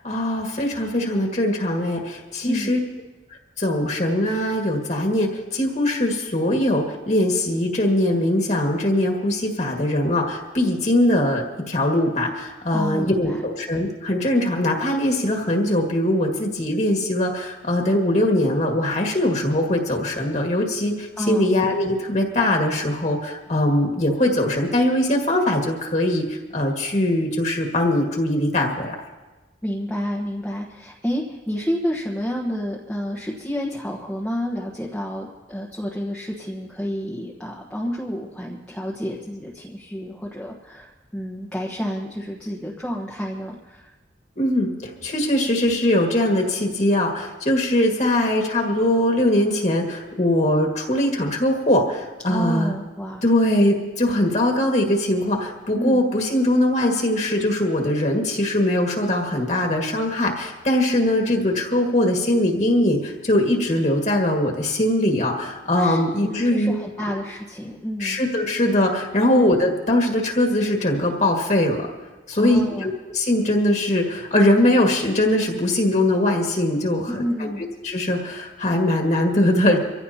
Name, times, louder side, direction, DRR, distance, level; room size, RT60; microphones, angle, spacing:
voice 1, 0.0-2.8 3.6-29.0 44.4-52.7 53.2-66.7 68.0-71.9 72.3-77.1 77.4-77.5 77.8-79.8, left 1 dB, 40° left, 1 dB, 1.9 m, -21 dB
voice 2, 12.7-13.4 21.2-21.5 29.6-43.9 52.3-53.2 55.7-56.0 65.8-68.2 69.3-69.5 72.4-72.9 77.1-77.7, equal, 5° left, -3 dB, 1.2 m, -29 dB
25.0 x 15.5 x 2.9 m, 1.2 s
head